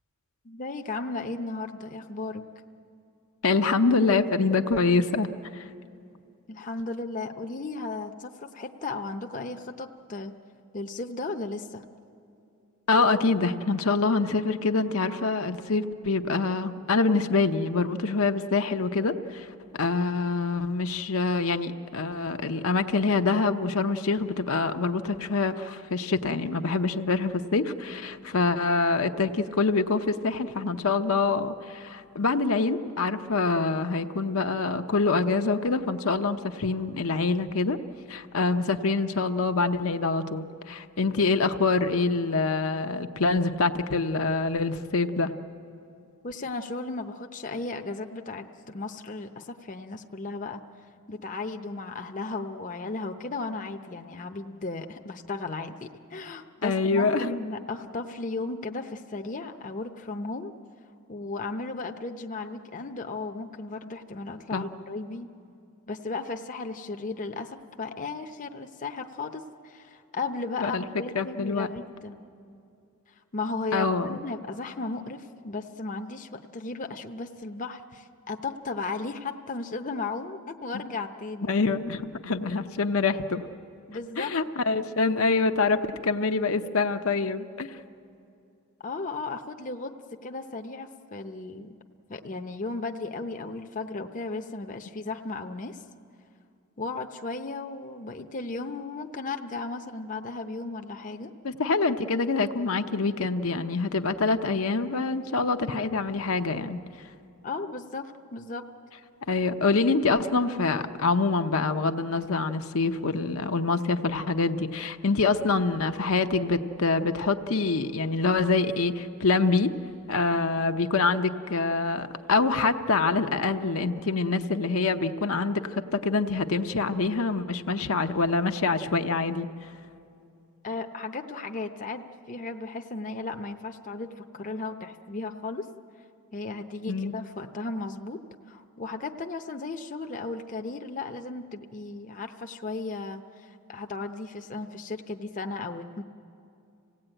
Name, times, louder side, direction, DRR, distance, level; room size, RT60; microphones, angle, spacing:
voice 1, 0.4-2.4 6.5-10.3 10.7-11.8 46.2-50.6 51.1-60.5 61.1-65.3 65.9-72.2 73.3-73.9 74.2-81.5 83.9-84.3 88.8-91.7 92.1-95.8 96.8-101.3 107.4-108.7 130.6-135.7 136.3-138.2 138.5-146.0, left 3 dB, 35° left, 5 dB, 0.7 m, -35 dB
voice 2, 3.4-5.7 12.9-19.5 19.8-37.8 38.1-45.3 56.6-57.4 64.5-64.6 70.6-70.8 71.1-71.7 73.7-74.2 81.5-83.4 84.2-87.8 101.4-106.8 109.3-119.7 120.1-129.5 136.9-137.1, left 4 dB, 70° left, 6 dB, 0.8 m, -25 dB
27.0 x 17.0 x 9.0 m, 2.6 s
head